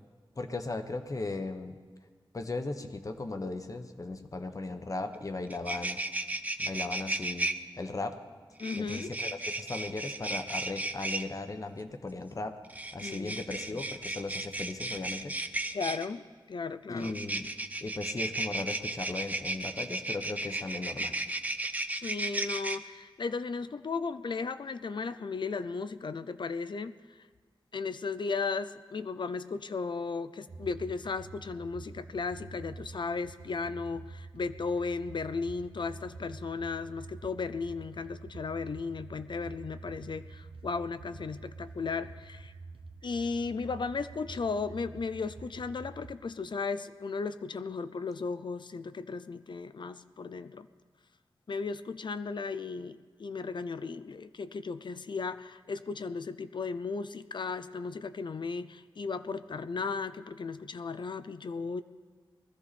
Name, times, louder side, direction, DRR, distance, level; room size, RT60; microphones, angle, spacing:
voice 1, 0.4-1.8 2.3-6.0 6.6-7.5 7.8-8.2 8.8-12.5 12.9-15.3 16.9-17.5 17.8-21.1, left 2 dB, 40° left, 7 dB, 1.1 m, -37 dB
sound 1, 5.1-5.2 5.5-7.5 8.6-11.2 12.6-16.0 17.0-22.8, right 2 dB, 20° right, 0.6 m, -34 dB
voice 2, 8.6-9.1 13.0-13.4 15.7-17.1 21.9-26.9 27.7-42.5 43.0-50.7 51.5-61.8, left 4 dB, 60° left, 12 dB, 0.5 m, -35 dB
sound 2, 30.5-46.1, right 3 dB, 85° right, 1.0 m, -47 dB
20.0 x 13.5 x 4.2 m, 1.6 s
wide cardioid pair, 90°, 9 cm